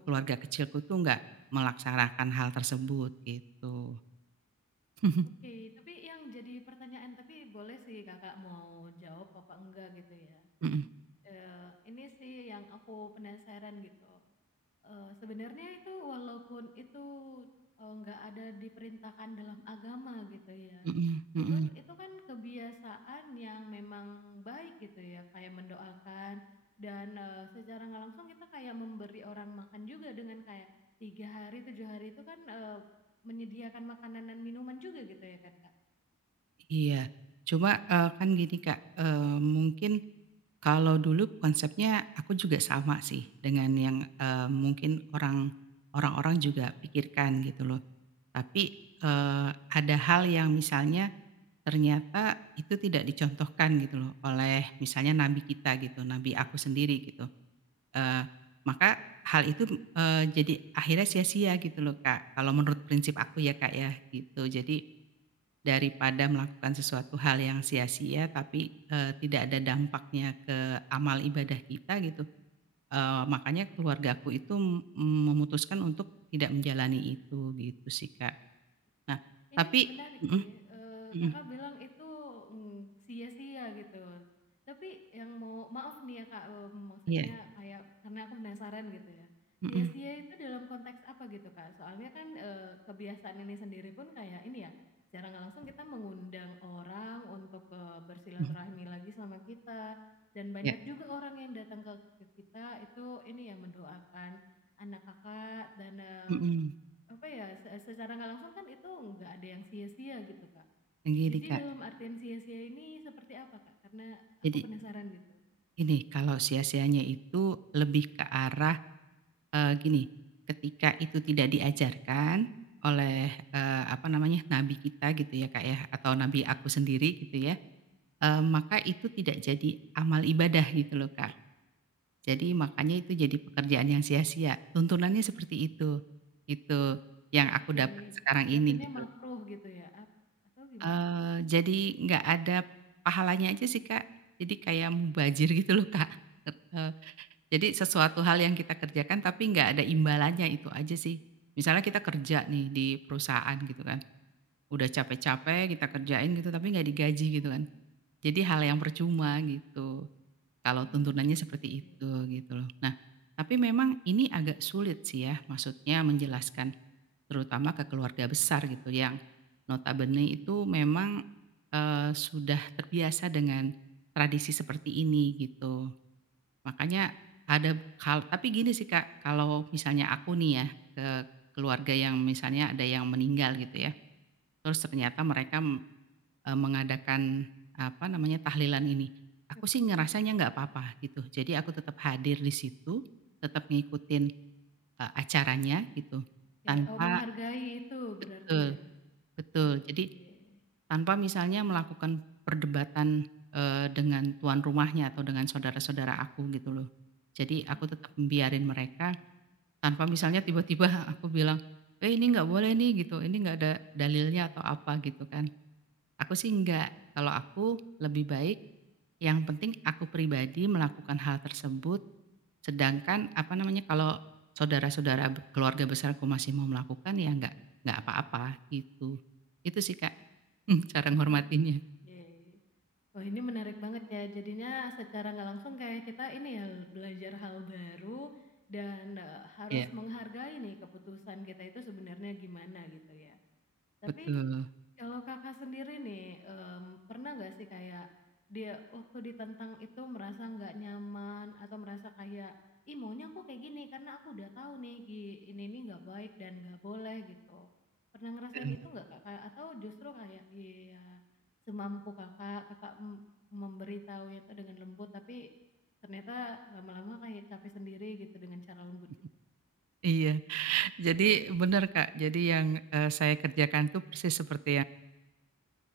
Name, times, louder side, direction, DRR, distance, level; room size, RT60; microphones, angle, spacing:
voice 1, 0.1-1.2 1.5-4.0 5.0-5.3 10.6-10.9 20.8-21.7 36.7-37.1 37.5-40.0 40.6-42.0 42.3-45.5 45.9-47.8 48.3-48.7 49.0-51.1 51.7-52.4 52.7-57.3 57.9-58.3 58.7-59.0 59.2-64.8 65.6-72.1 72.9-75.9 76.3-78.4 79.1-79.2 79.6-79.9 80.2-80.4 81.1-81.3 87.1-87.3 89.6-89.9 98.4-98.6 100.6-100.7 106.3-106.7 111.0-111.6 114.4-114.6 115.8-118.8 119.5-120.1 120.6-122.5 122.8-127.6 128.2-131.3 132.3-136.0 136.5-137.0 137.3-137.9 138.3-139.1 140.8-142.6 143.1-144.0 144.4-146.1 146.7-147.3 147.5-151.2 151.6-154.0 154.7-157.7 158.2-160.1 160.6-162.9 163.4-166.7 167.3-169.2 169.7-171.2 171.7-173.7 174.2-175.9 176.6-177.1 177.5-181.2 181.6-183.9 184.6-185.8 186.5-187.5 187.8-189.1 189.6-193.0 193.5-193.8 194.1-194.3 195.0-195.9 196.1-196.2 196.7-197.2 198.5-198.8 199.5-200.1 200.9-202.2 202.5-203.3 203.5-206.9 207.4-207.9 208.2-209.2 209.8-211.6 212.0-215.5 216.3-216.9 217.2-218.6 219.2-222.0 222.6-224.2 224.6-227.5 227.8-229.2 229.6-230.1 230.7-231.8 239.7-239.9 244.3-244.7 258.5-258.8 270.0-274.8, right 7 dB, 75° right, 18 dB, 0.4 m, -30 dB
voice 2, 5.4-10.5 11.2-14.2 14.8-17.5 17.8-20.9 21.4-26.4 26.8-30.7 31.0-32.8 33.2-35.6 79.5-80.1 80.4-84.3 84.7-89.3 89.7-94.7 95.1-100.0 100.3-102.0 102.5-104.4 104.8-106.5 107.1-110.6 111.2-115.4 137.7-138.2 138.5-140.1 140.6-141.1 160.8-161.2 161.6-162.1 189.5-189.6 196.6-198.9 199.6-199.8 200.1-200.6 207.7-207.8 208.1-208.2 231.3-231.4 232.0-232.6 233.1-238.3 238.7-243.4 244.0-244.4 245.0-248.1 248.5-252.5 252.9-257.7 258.1-261.2 261.7-263.2 263.5-265.5 266.0-269.1, left 2 dB, 35° left, 8 dB, 1.0 m, -45 dB
21.5 x 9.1 x 4.7 m, 1.0 s
head